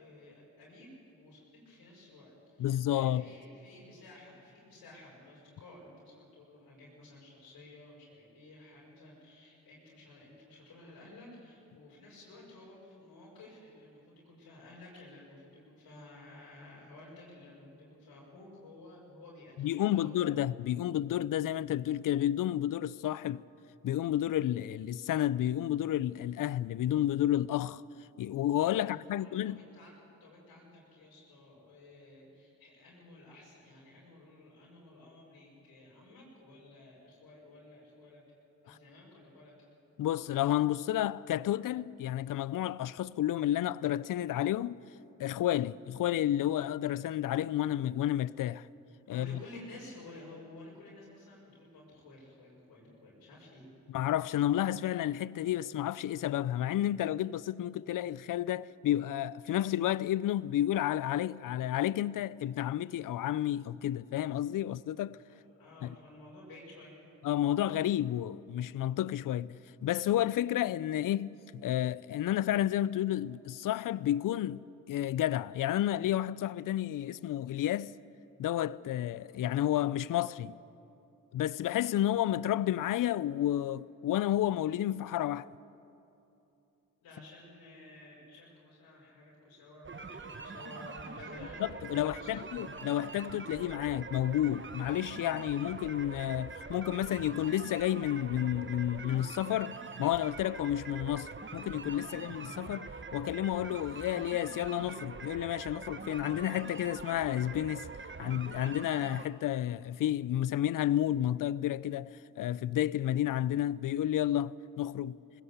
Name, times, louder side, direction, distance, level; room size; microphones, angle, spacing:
voice 1, 0.0-20.1 28.8-38.3 38.6-39.6 49.0-53.7 65.3-67.0 87.0-92.4, left 2 dB, 85° left, 5.4 m, -53 dB
voice 2, 2.6-3.2 19.6-23.4 23.8-27.8 28.2-29.6 40.0-44.8 45.2-48.7 49.1-49.4 53.9-65.2 65.8-65.9 67.2-71.4 71.6-77.9 78.4-80.6 81.3-85.5 91.6-107.9 108.2-115.2, left 12 dB, 65° left, 0.5 m, -31 dB
sound 1, 89.8-109.3, right 4 dB, 35° right, 1.3 m, -44 dB
20.0 x 16.0 x 8.2 m
supercardioid pair, 50°, 35 cm